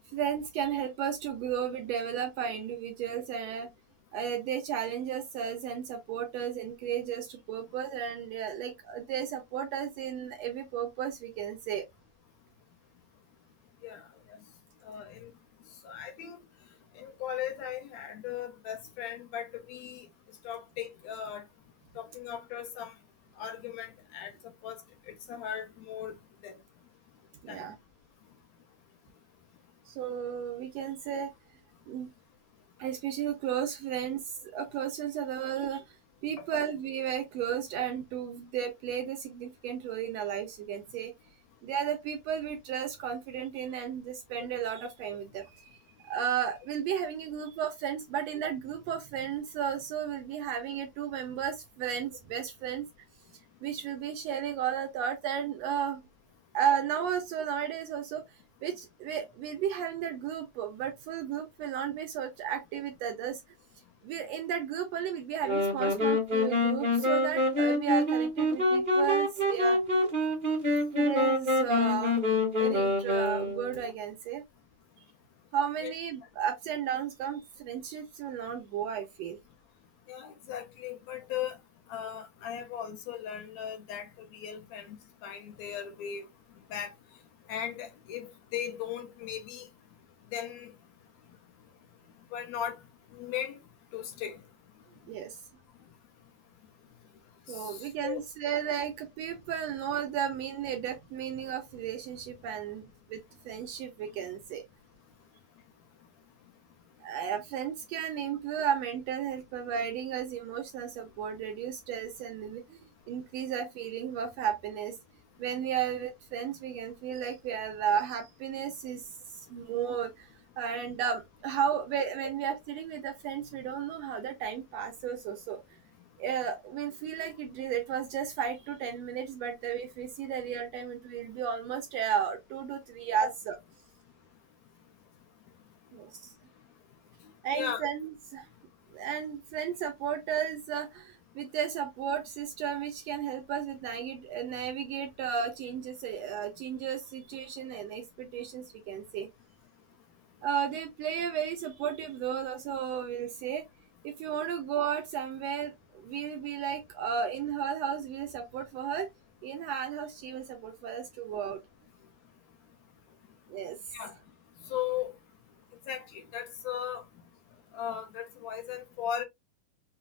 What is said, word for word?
Friends can help us to grow, we develop our individuals, and uh, they challenge us and support us, encourage us to purpose, and uh, like they support us in every purpose we can say. Yeah, yes. Uh, in so I think in college I had a best friend, but we stopped take uh, talking after some argument. At the first, it's a hurt more than time. Yeah. So we can say, mm, especially close friends, uh, close friends are the people we were close and to they play the significant role in our lives. You can say they are the people we trust, confident in, and they spend a lot of time with them. Uh, we'll be having a group of friends, but in that group of friends also we'll be having a two members friends, best friends, which will be sharing all our thoughts and uh, uh, now also nowadays also which we will be having that group but full group will not be so active with others. We in that group only we'll be having small small groups so that uh, we are connected with people. Yeah, it is uh, very uh, good I can say. How many ups and downs come, friendships will not go, I feel. Yeah, exactly. But uh, uh, I have also learned uh, that real friends find their way back, and if they don't, maybe then we're not meant to stay. Yes. So we can So, say like people know the meaning, depth meaning of relationship and with friendship we can say. Uh, friends can improve our mental health, providing us emotional support, reduce stress, and increase our feeling of happiness. When we are with friends, we can feel like we are uh, happiness is more. And um, how when when we are sitting with the friends, we don't know how the time passes. Also, uh, we'll feel like it it was just five to ten minutes, but uh, if we see the real time, it will be almost uh, two to three hours. Yes. and yeah, friends and friend supporters uh, with a support system which can help us with navigate, uh, navigate uh, changes uh, changes situation and expectations we can say. Uh, they play a very supportive role also we'll say. If you want to go out somewhere we'll be like uh, in her house we'll support for her, in her house she will support for us to go out. yeah. Yes. So exactly, that's uh, uh, that's wise and for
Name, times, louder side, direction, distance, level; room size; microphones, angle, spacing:
voice 1, 0.1-3.7 4.1-11.9 27.4-27.8 29.9-31.3 31.9-32.1 32.8-35.9 36.2-41.1 41.6-52.9 53.6-56.0 56.5-63.4 64.0-69.8 70.9-72.2 72.6-74.4 75.5-79.4 95.1-95.4 97.5-104.6 107.0-112.8 113.1-115.0 115.4-125.6 126.2-133.6 135.9-136.3 137.4-138.5 138.9-149.3 150.4-153.7 154.0-159.1 159.4-161.6 163.5-163.8, right 8 dB, 80° right, 1.5 m, -34 dB
voice 2, 14.9-15.3 15.8-16.4 17.0-20.1 20.4-21.4 22.0-22.9 23.4-24.3 24.6-24.8 25.1-26.1 26.4-26.6 27.5-27.7 36.4-36.5 75.8-75.9 80.1-81.6 81.9-86.3 86.7-86.9 87.5-89.7 90.3-90.7 92.3-92.8 93.1-93.6 93.9-94.4 97.5-98.2 133.2-133.3 137.5-137.8 163.9-164.2 164.7-165.1 165.9-167.0 167.7-169.2, left 9 dB, 75° left, 1.9 m, -37 dB
sound 1, 65.4-73.9, left 1 dB, 50° right, 0.5 m, -27 dB
5.6 x 2.3 x 2.4 m
omnidirectional pair, 3.4 m